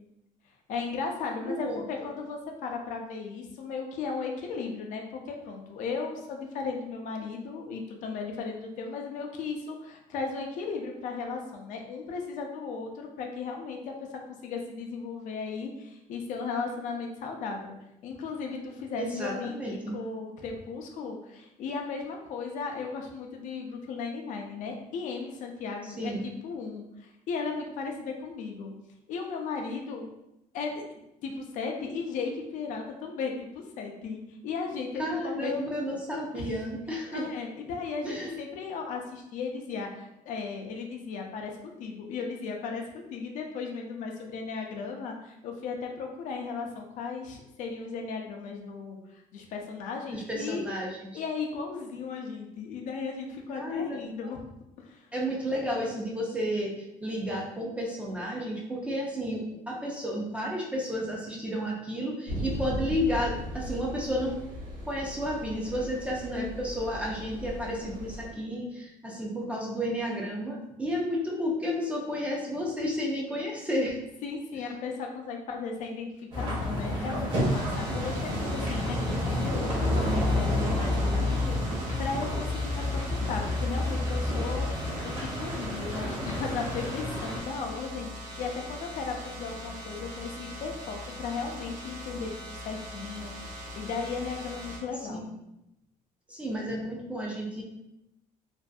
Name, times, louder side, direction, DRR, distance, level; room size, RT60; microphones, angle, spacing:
voice 1, 0.7-14.1 14.4-17.7 18.0-19.6 19.9-28.7 29.1-30.1 30.5-35.5 36.3-36.5 37.1-42.8 43.1-50.6 51.1-54.4 54.8-55.1 74.2-88.1 88.4-95.3, left 5 dB, 60° left, 2 dB, 0.4 m, -36 dB
voice 2, 1.4-2.1 19.0-19.9 26.0-26.3 35.0-37.3 38.0-38.4 50.1-51.2 53.5-54.0 55.1-64.3 64.9-74.0 95.1-95.2 96.3-97.6, equal, 10° right, -3 dB, 0.4 m, -32 dB
sound 1, 62.3-68.3, equal, 75° right, 1.0 m, -38 dB
sound 2, 76.3-87.4, left 1 dB, 35° right, 0.9 m, -29 dB
sound 3, 77.3-94.8, equal, 60° right, 0.7 m, -41 dB
2.6 x 2.4 x 2.2 m, 0.85 s
cardioid pair, 160°, 14 cm